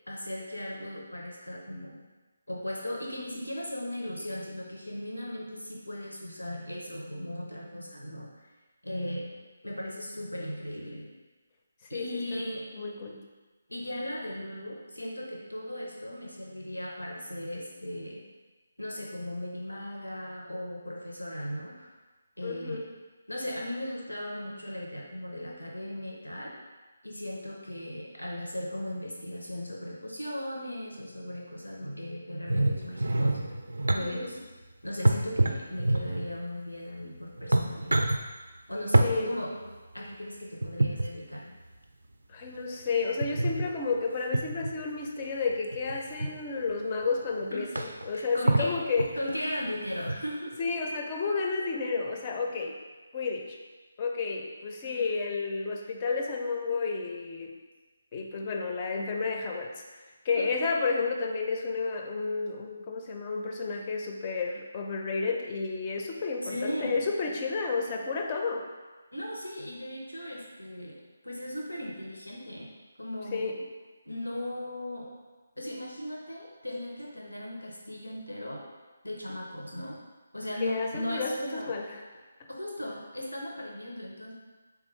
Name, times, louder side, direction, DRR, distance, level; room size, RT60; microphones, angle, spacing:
voice 1, 0.1-2.0 2.5-8.5 8.8-9.4 9.6-11.1 11.9-12.7 13.7-18.2 18.8-21.9 22.4-23.0 23.3-26.6 27.0-33.4 33.9-34.5 34.8-38.1 38.7-41.6 47.5-48.8 49.1-50.6 52.6-52.7 54.8-55.1 60.3-60.5 66.4-67.0 69.1-72.7 73.0-73.5 74.1-75.1 75.6-78.7 79.0-80.0 80.3-81.8 82.5-84.3, left 1 dB, 90° left, -1 dB, 0.7 m, -37 dB
voice 2, 11.9-13.2 22.4-22.8 34.0-34.3 39.0-39.3 42.3-49.1 50.6-52.8 53.1-53.6 54.0-57.6 58.1-59.7 60.2-68.6 73.3-73.5 80.6-82.0, left 4 dB, 30° left, 1 dB, 0.5 m, -31 dB
sound 1, 32.5-34.0 35.0-36.3 37.0-37.1 37.4-38.2 38.9-39.1 40.6-41.1 43.2-43.7 44.3-44.7 45.7-46.3 47.0-47.1 47.4-47.5 47.8-48.1 48.5-49.4 50.0-50.1, right 1 dB, 70° right, 0.3 m, -26 dB
3.9 x 3.6 x 3.1 m, 1.3 s
figure-of-eight pair, 150°, 0 cm